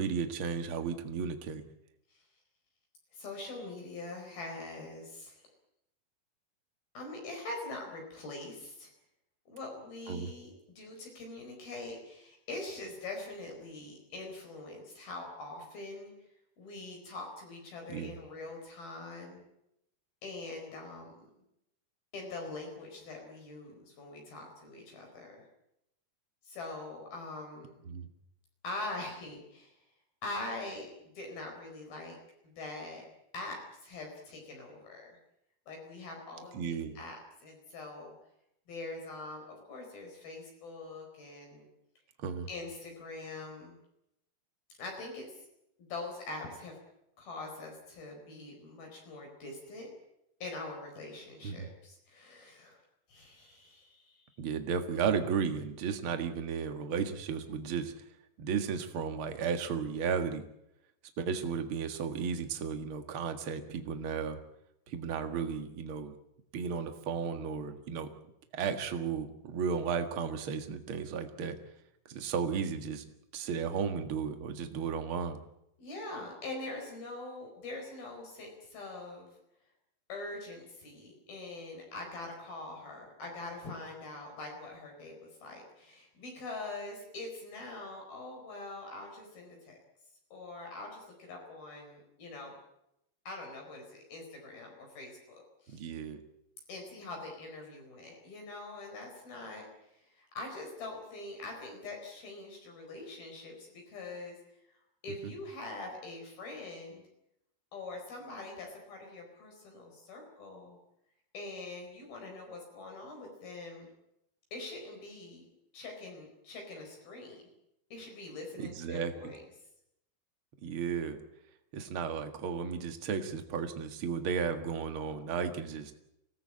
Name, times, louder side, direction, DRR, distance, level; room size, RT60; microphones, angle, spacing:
voice 1, 0.0-1.6 10.1-10.3 17.9-18.1 27.9-28.1 36.5-37.0 42.2-42.5 51.4-51.7 54.4-57.9 58.4-60.4 61.2-64.4 64.9-66.1 66.5-68.1 68.5-71.6 72.1-73.0 73.3-75.4 95.7-96.2 105.2-105.3 118.6-119.3 120.6-121.2 121.7-125.9, right 6 dB, 45° right, 6 dB, 1.8 m, -34 dB
voice 2, 3.1-5.4 6.9-8.9 9.5-16.1 16.6-19.4 20.2-21.2 22.1-25.4 26.4-27.8 28.6-29.7 30.2-32.2 32.4-33.0 33.3-35.2 35.7-37.1 37.4-38.1 38.7-41.7 42.5-43.8 44.8-45.3 45.8-46.8 47.2-49.9 50.4-52.8 53.1-54.3 75.8-79.3 80.1-89.8 90.3-92.6 93.3-95.9 96.7-99.7 100.0-104.4 105.0-107.0 107.7-110.8 111.3-113.9 114.5-115.4 115.7-117.4 117.9-119.4, left 2 dB, 60° left, 1 dB, 6.4 m, -43 dB
25.0 x 18.0 x 8.7 m, 0.81 s
omnidirectional pair, 4.7 m